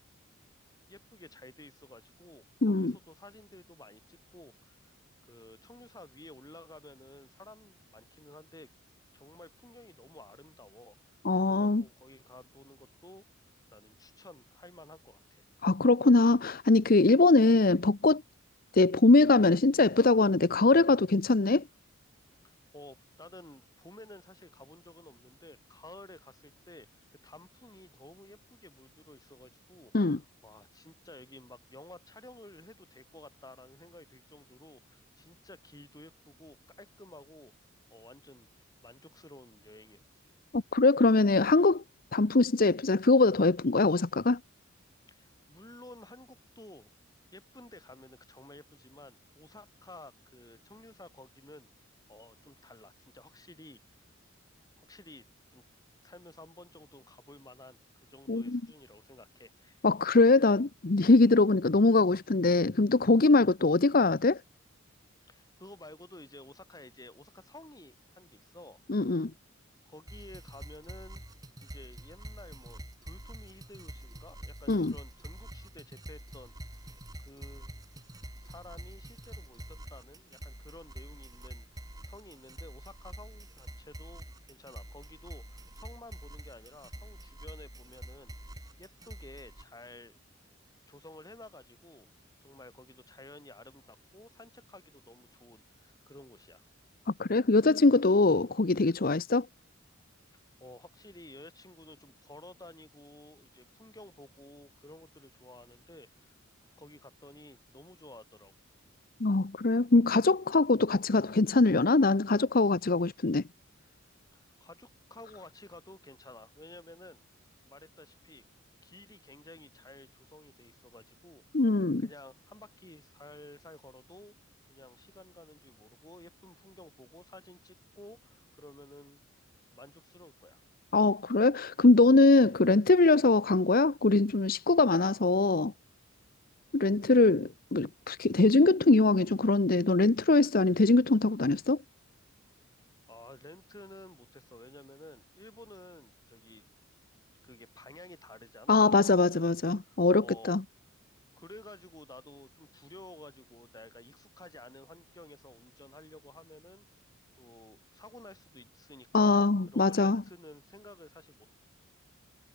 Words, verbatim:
예쁘게 잘 돼 있어가지고 음. 거기서도 사진들도 많이 찍고 그 청류사 위에 올라가면은 사람 많기는 한데 정말 풍경이 너무 아름다워. 어, 그래갖고 거기 가보는 것도 나는 추천할 만할 것 같아. 아, 그렇구나. 아니, 그 일본은 벚꽃 이제 봄에 가면 진짜 예쁘다고 하는데 가을에 가도 괜찮네? 어, 나는 봄에는 사실 가본 적은 없는데 가을에 갔을 때 그 단풍이 너무 예쁘게 물들어 있어가지고 응. 와 진짜 여기 막 영화 촬영을 해도 될 것 같다라는 생각이 들 정도로 진짜 길도 예쁘고 깔끔하고 어, 완전 만족스러운 여행이었어. 어, 그래? 그러면은 한국 단풍 진짜 예쁘잖아. 그거보다 더 예쁜 거야, 오사카가? 물론 한국도 예쁜데 가면은 그 정말 예쁘지만 오사카 그 청류사 거기는 어, 좀 달라. 진짜 확실히 확실히 좀 살면서 한 번 정도 가볼 만한 그 정도의 음. 수준이라고 생각해. 아, 그래? 나 네 얘기 들어보니까 너무 가고 싶은데. 그럼 또 거기 말고 또 어디 가야 돼? 그거 말고도 이제 오사카에 이제 오사카 성이 한 게 있어. 응, 응. 거기에 가면은 이제 옛날 뭐 도요토미 히데요시인가? 약간 응. 그런 전국시대 제패했던 그 사람이 실제로 뭐 있었다는 약간 그런 내용이 있는 성이 있는데 오사카 성 자체도 괜찮아. 거기도 성만 보는 게 아니라 성 주변에 보면은 예쁘게 잘 조성을 해놔가지고 정말 거기도 자연이 아름답고 산책하기도 너무 좋은 그런 곳이야. 아, 그래? 그 여자친구도 거기 되게 좋아했어? 어, 확실히 여자친구는 좀 걸어 다니고 이제 풍경 보고 그런 것들을 좋아하는데 거기 갔더니 너무 좋아하더라고. 어, 그래? 그럼 가족하고도 같이 가도 괜찮으려나? 난 가족하고 같이 가고 싶은데. 가족하고 같이 가도 괜찮아. 왜냐면은 말했다시피 길이 굉장히 잘 조성이 돼 있어가지고 음. 그냥 한 바퀴 살살 걸어도 그냥 시간 가는 줄 모르고 예쁜 풍경 보고 사진 찍고 그러면은 만족스러울 거야. 아, 그래? 그럼 너는 그 렌트 빌려서 간 거야? 우린 좀 식구가 많아서 렌트를 뭐 그렇게 대중교통 이용하기 좀 그런데 넌 렌트로 했어? 아니면 대중교통 타고 다녔어? 아, 렌트는 못했어. 왜냐면은 일본은 저기 그게 방향이 다르잖아. 아, 맞아, 맞아, 맞아. 어, 어렵겠다. 그래가지고 나도 좀 두려워가지고 내가 익숙하지 않은 환경에서 운전하려고 하면은 또 사고 날 수도 있으니까 아, 그런 거 맞아. 렌트는 생각을 사실 못했지.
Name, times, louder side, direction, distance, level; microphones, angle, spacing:
voice 1, 0.9-5.0 5.3-8.7 9.1-11.0 11.5-13.2 13.7-15.5 22.4-37.5 37.9-38.5 38.8-40.0 45.1-46.9 47.3-51.7 52.1-53.8 54.8-55.3 55.5-55.6 56.0-59.9 65.2-68.8 69.0-69.2 69.8-71.2 71.6-76.9 77.2-77.7 78.4-88.3 88.8-90.1 90.9-92.1 92.4-96.6 100.3-106.4 106.8-108.5 114.3-117.2 117.6-118.4 118.8-121.6 122.0-124.3 124.7-129.2 129.7-130.6 143.1-146.6 147.4-148.9 149.3-149.4 149.8-150.6 151.4-156.8 157.3-161.5, left 1 dB, 20° left, 5.0 m, -52 dB
voice 2, 2.6-2.9 11.2-11.8 15.6-18.2 18.7-21.6 29.9-30.2 40.5-41.8 42.1-44.4 58.3-58.6 59.8-64.4 68.9-69.3 74.7-74.9 97.1-99.5 109.2-113.4 121.5-122.0 130.9-135.7 136.7-141.8 148.7-150.6 159.1-160.2, left 3 dB, 45° left, 0.8 m, -23 dB
sound 1, 70.1-89.6, right 1 dB, 20° right, 4.0 m, -46 dB
head